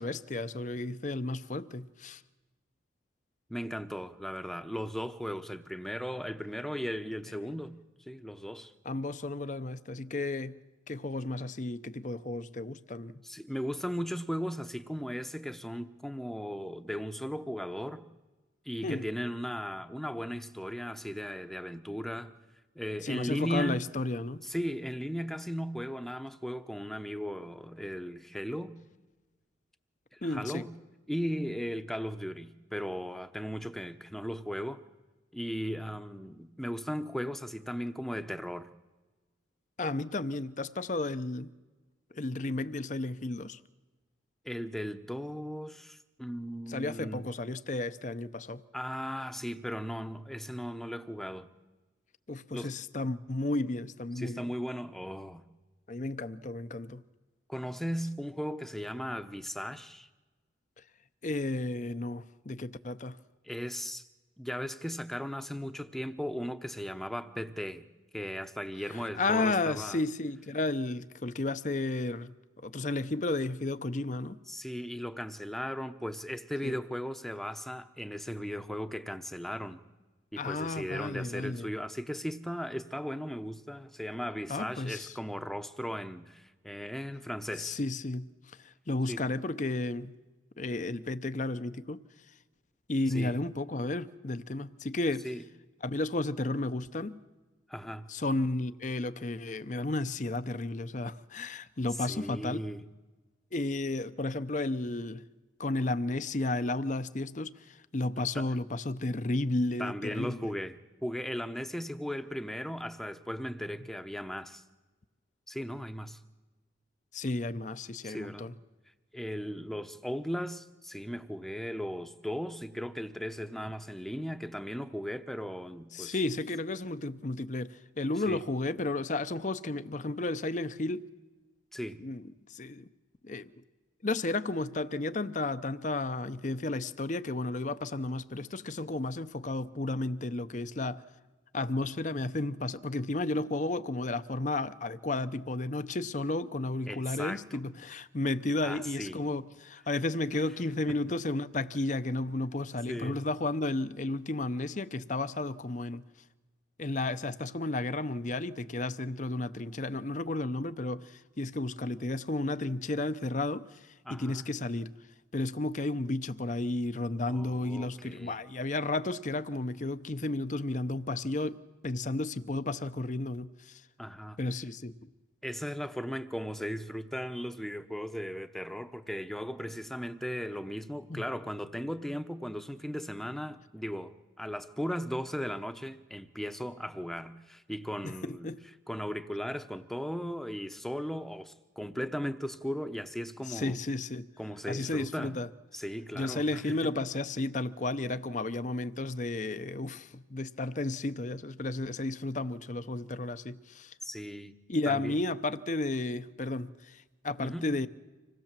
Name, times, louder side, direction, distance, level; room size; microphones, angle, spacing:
voice 1, 0.0-2.2 8.8-10.6 10.9-13.1 18.8-19.0 23.0-24.4 30.2-30.7 39.8-41.5 42.1-43.6 46.7-48.6 52.3-54.5 55.9-57.0 61.2-63.2 68.9-72.3 72.6-74.4 76.6-76.8 80.4-81.7 84.5-85.2 87.6-90.1 90.6-92.0 92.9-95.3 95.8-97.2 98.1-102.6 103.5-105.2 105.6-110.5 117.1-118.5 125.9-131.0 132.0-132.9 133.2-133.5 134.0-141.0 141.5-156.0 156.8-164.9 165.3-171.6 171.8-173.8 174.4-175.1 181.1-181.2 188.0-188.6 193.5-194.3 194.7-195.5 196.1-203.9 204.7-207.9, left 2 dB, 40° left, 0.7 m, -33 dB
voice 2, 3.5-7.7 8.0-8.7 13.2-18.1 18.6-22.3 22.8-23.8 24.4-28.7 30.1-30.7 31.1-34.8 35.3-38.7 44.4-47.3 48.7-51.5 52.5-52.7 54.1-55.4 57.5-60.1 63.4-64.1 64.4-67.9 68.1-70.0 74.5-79.8 80.3-87.8 89.1-89.2 93.1-93.4 95.2-95.4 97.7-98.1 102.0-102.8 108.3-108.4 109.8-114.6 115.5-116.2 118.0-118.5 119.1-126.2 128.3-128.4 131.7-132.0 146.9-147.6 148.6-149.2 150.9-151.0 152.9-153.3 164.0-164.5 167.3-168.3 174.0-174.4 175.4-188.5 188.9-193.8 194.4-195.3 195.7-197.0 204.0-204.5 204.9-205.1 207.4-207.8, equal, ahead, 0.8 m, -37 dB
26.0 x 19.0 x 7.5 m
head